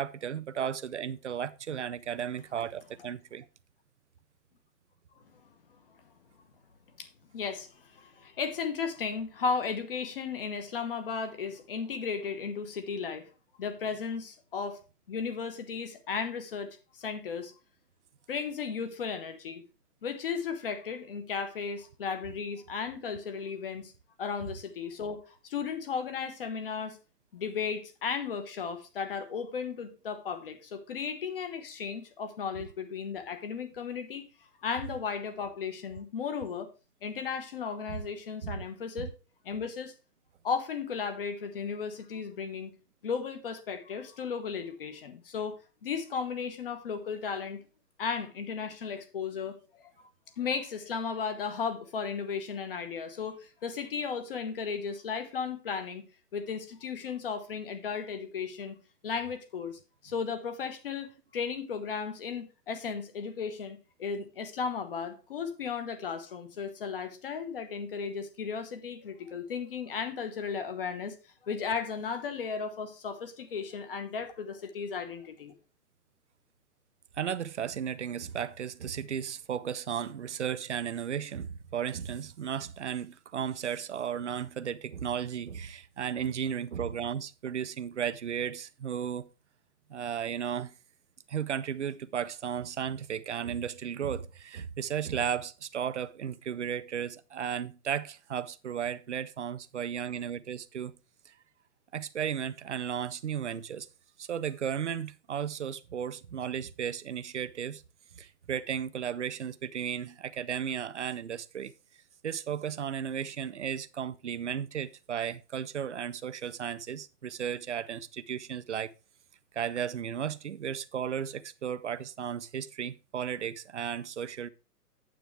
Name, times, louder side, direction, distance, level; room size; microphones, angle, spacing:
voice 1, 0.0-3.5 37.9-38.0 38.4-38.6 39.0-39.1 77.2-89.3 89.9-90.7 91.3-100.9 101.3-101.4 101.9-103.9 104.2-107.8 108.1-111.7 112.2-118.9 119.5-124.5, right 8 dB, 50° right, 0.5 m, -34 dB
voice 2, 7.0-13.3 13.6-14.8 15.1-17.5 18.3-19.6 20.0-23.9 24.2-27.0 27.3-34.3 34.6-36.7 37.0-39.1 39.4-39.9 40.4-42.7 43.0-47.6 48.0-49.9 50.4-56.1 56.3-58.8 59.0-75.5, left 6 dB, 35° left, 1.1 m, -35 dB
9.3 x 7.9 x 3.2 m
hypercardioid pair, 175°, 48 cm